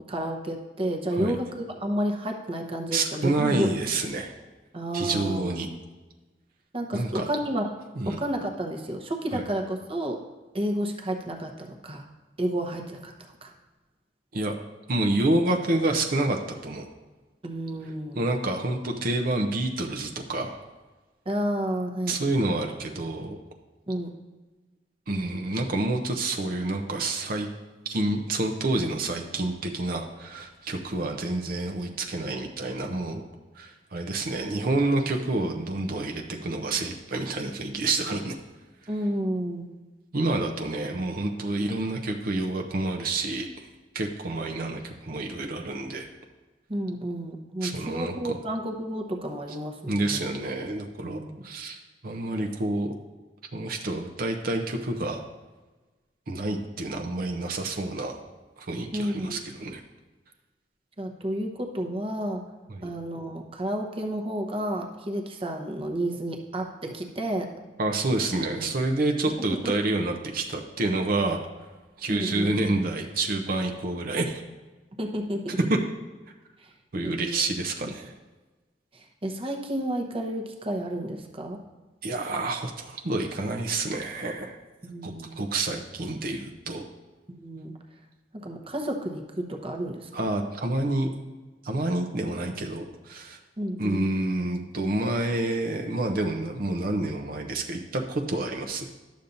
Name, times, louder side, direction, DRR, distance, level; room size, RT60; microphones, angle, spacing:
voice 1, 0.1-3.7 4.7-5.6 6.7-7.7 8.1-10.2 10.5-12.0 12.4-13.1 13.4-13.5 17.4-18.2 21.3-22.1 23.9-24.1 38.9-39.7 46.7-50.3 51.0-51.4 58.9-59.5 61.0-62.4 62.8-67.5 68.5-68.6 69.6-69.7 72.1-72.8 74.9-75.6 76.6-76.7 77.0-77.4 77.8-77.9 78.9-81.6 84.8-85.4 87.4-87.7 88.3-90.2 92.2-92.3 93.6-94.1, right 1 dB, 30° right, 2 dB, 0.9 m, -31 dB
voice 2, 2.9-4.3 4.9-5.7 6.9-7.3 8.0-8.2 9.3-9.4 14.3-14.6 14.9-16.9 18.1-20.6 22.1-23.4 25.1-27.5 27.8-33.2 33.5-38.4 40.1-43.7 43.9-46.1 47.6-48.4 49.9-52.9 53.5-55.2 56.3-58.2 58.6-59.8 62.7-62.9 67.8-71.4 72.0-74.4 76.9-78.1 82.0-84.6 85.0-86.9 90.1-91.1 91.6-93.4 93.8-98.9, right 2 dB, 55° right, 2 dB, 0.7 m, -28 dB
11.5 x 6.9 x 2.6 m, 1.2 s
head